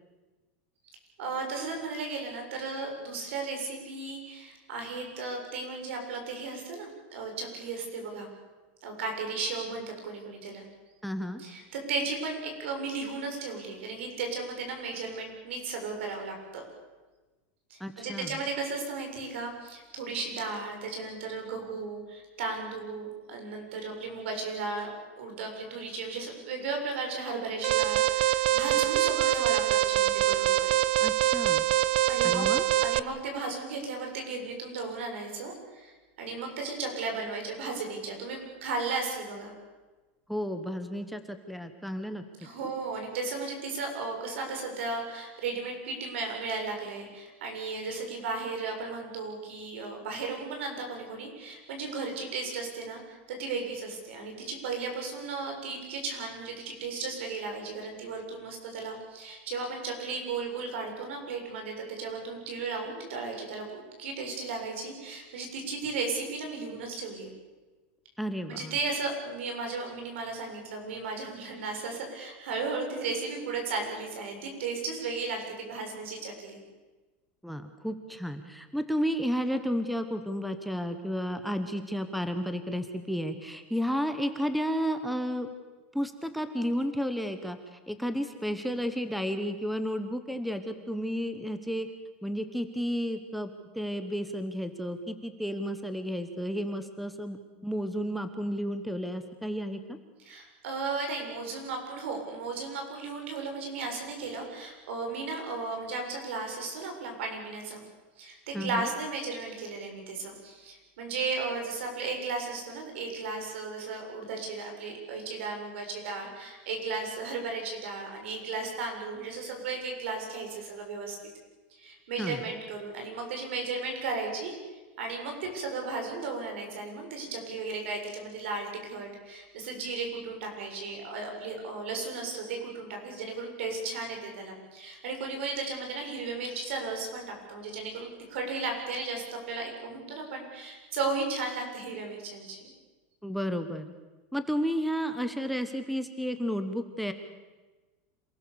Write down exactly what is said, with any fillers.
अ, तसं जर म्हणायला गेलं ना, तर अ, दुसऱ्या रेसिपी आहेत अ, ते म्हणजे आपलं ते हे असतं ना, अ, चकली असते बघा, अ, काटेरी शेव म्हणतात कोणी-कोणी त्याला. हां, हां. तर त्याची पण एक अ, मी लिहूनच ठेवली आहे. कारण की त्याच्यामध्ये ना मेजरमेंटनीच सगळं करावं लागतं. म्हणजे अच्छा. त्याच्यामध्ये कसं असतं माहिती आहे का? थोडीशी डाळ, त्याच्यानंतर गहू, तांदूळ, अ, नंतर आपली मुगाची डाळ, उडद आपली तुरीची म्हणजे असं वेगवेगळ्या प्रकारच्या हरभऱ्याची डाळ भाजून सगळं घ्यावं लागतं त्याच्यामध्ये बरोबर. अच्छा. आणि आणि मग मग? आणि मग ते भाजून घेतल्यावर ते गिरणीतून दळून आणायचं आणि मग त्याच्या चकल्या बनवायच्या भाजणीच्या. तुम्ही खाल्ल्या असतील बघा. हो, भाजणीच्या चकल्या चांगल्या लागतात हो ना? आणि त्याचं म्हणजे तिचं अ, कसं आता सध्या रेडीमेड पीठ मिळ मिळायला लागलंय आणि जसं की बाहेर आपण म्हणतो, की अ, बाहेरून पण आणतात कोणी-कोणी, पण जी घरची टेस्ट असते ना, तर ती वेगळीच असते आणि तिची पहिल्यापासून अ, ती इतकी छान म्हणजे तिची टेस्टच वेगळी लागायची. कारण ती वरतून मस्त त्याला जेव्हा आपण चकली गोल-गोल काढतो ना प्लेटमध्ये, तर त्याच्यावरतून तीळ लावून ती तळायची त्याला इतकी टेस्टी लागायची. म्हणजे तिची ती रेसिपी ना मी लिहूनच ठेवली आहे. अरे म्हणजे वाह! ते असं मी माझ्या मम्मीने मला सांगितलं, मी माझ्या मुलांना असं-असं हळू-हळू ती रेसिपी पुढे चाललेलीच आहे. ती टेस्टच वेगळी लागते ती भाजणीची चकली. वाह! खूप छान. मग तुम्ही ह्या ज्या तुमच्या कुटुंबाच्या किंवा आजीच्या पारंपरिक रेसिपी आहे, ह्या एखाद्या अ, पुस्तकात लिहून ठेवल्या आहे का? एखादी स्पेशल अशी डायरी किंवा नोटबुक आहे ज्याच्यात तुम्ही ह्याचे म्हणजे किती कप ते बेसन घ्यायचं, किती तेल मसाले घ्यायचं, हे मस्त असं मोजून मापून लिहून ठेवलंय असं काही आहे का? अ, नाही मोजून मापून हो, मोजून मापून लिहून ठेवलं म्हणजे मी असं नाही केलं. अ, मी ना अ, म्हणजे आमचा ग्लास असतो ना आपला पाणी पिण्याचा, ते हां, हां. ग्लासने मेजरमेंट केलेलं आहे मी त्याचं. म्हणजे अ, जसं आपला एक ग्लास असतो ना, एक ग्लास अ, जसं उडदाची डाळ आपली ह्याची डाळ, मुगाची डाळ, एक ग्लास हरभऱ्याची डाळ आणि एक ग्लास तांदूळ म्हणजे असं सगळं एक एक ग्लास घ्यायचं सगळं व्यवस्थित हां. मेजरमेंट करून आणि मग त्याची मेजरमेंट करायची आणि मग ते सगळं भाजून दळून आणायचं आणि मग त्याची चकली वगैरे काय त्याच्यामध्ये लाल तिखट, जसं जिरे कुटून टाकायचे, अ, आपली अ, लसूण असतं ते कुटून टाकायचं जेणेकरून टेस्ट छान येते त्याला आणि कोणी-कोणी त्याच्यामध्ये ना हिरव्या मिरचीचा रस पण टाकतं म्हणजे जेणेकरून तिखटही लागते आणि जास्त आपल्याला एक म्हणतो ना आपण चवही छान लागते हिरव्या मिरच्यांची. बरोबर. मग तुम्ही ह्या अशा रेसिपीजची एक नोटबुक तयार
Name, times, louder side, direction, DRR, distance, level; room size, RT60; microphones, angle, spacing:
voice 1, 1.2-8.3 8.8-10.6 11.4-16.6 17.7-24.9 25.2-30.7 32.1-32.5 32.8-39.5 42.4-67.3 68.5-76.6 100.2-107.8 108.2-121.2 121.7-142.6, right 4 dB, 80° right, 3 dB, 7.2 m, -35 dB
voice 2, 11.0-11.4 17.8-18.3 31.0-31.6 32.2-32.6 40.3-42.2 68.2-68.7 77.4-85.5 85.9-91.9 92.2-97.4 97.6-100.0 108.5-108.9 122.2-122.4 143.2-143.9 144.3-147.1, equal, ahead, 9 dB, 1.1 m, -32 dB
Alarm, 27.6-33.0, right 13 dB, 60° right, 0.7 m, -24 dB
27.0 x 20.0 x 7.0 m, 1.2 s
supercardioid pair, 170°, 6 cm